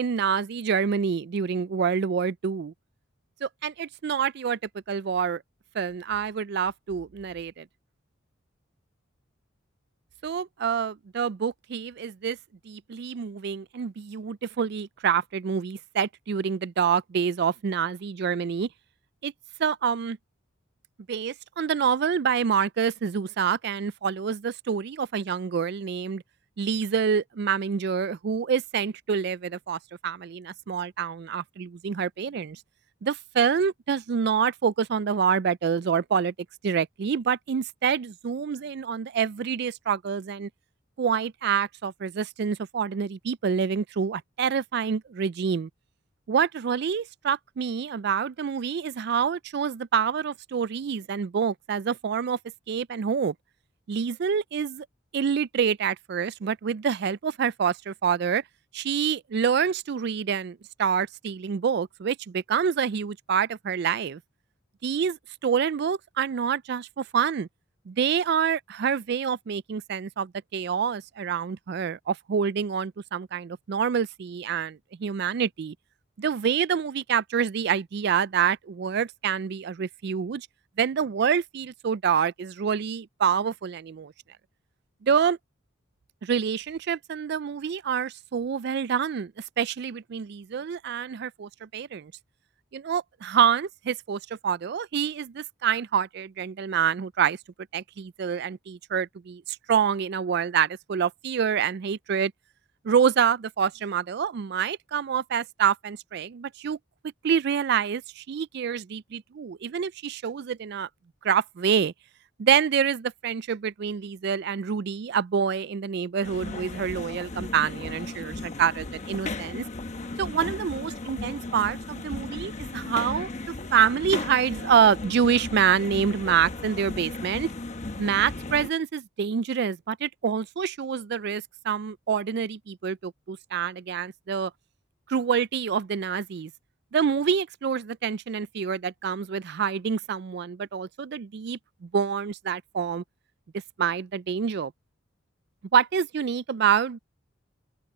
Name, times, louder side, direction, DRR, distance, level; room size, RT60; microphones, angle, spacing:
voice 1, 0.0-2.7 3.4-4.6 4.9-5.4 5.7-7.7 10.2-12.4 12.6-18.7 19.2-19.3 19.6-20.2 21.1-26.2 26.6-32.6 33.0-36.3 36.6-40.5 41.0-45.7 46.3-52.4 52.7-53.3 53.9-54.9 55.1-58.4 58.7-64.2 64.8-67.5 67.9-75.7 76.2-80.5 80.8-84.1 85.0-85.4 86.2-92.1 92.7-97.4 97.7-102.3 102.8-106.8 107.2-110.9 111.2-111.9 112.4-119.7 120.2-123.3 123.7-127.5 128.0-134.5 135.1-136.5 136.9-143.0 143.8-144.7 145.7-147.0, right 7 dB, 55° right, 0.4 m, -26 dB
sound 1, 116.2-128.7, left 2 dB, 35° left, 0.9 m, -36 dB
open air
head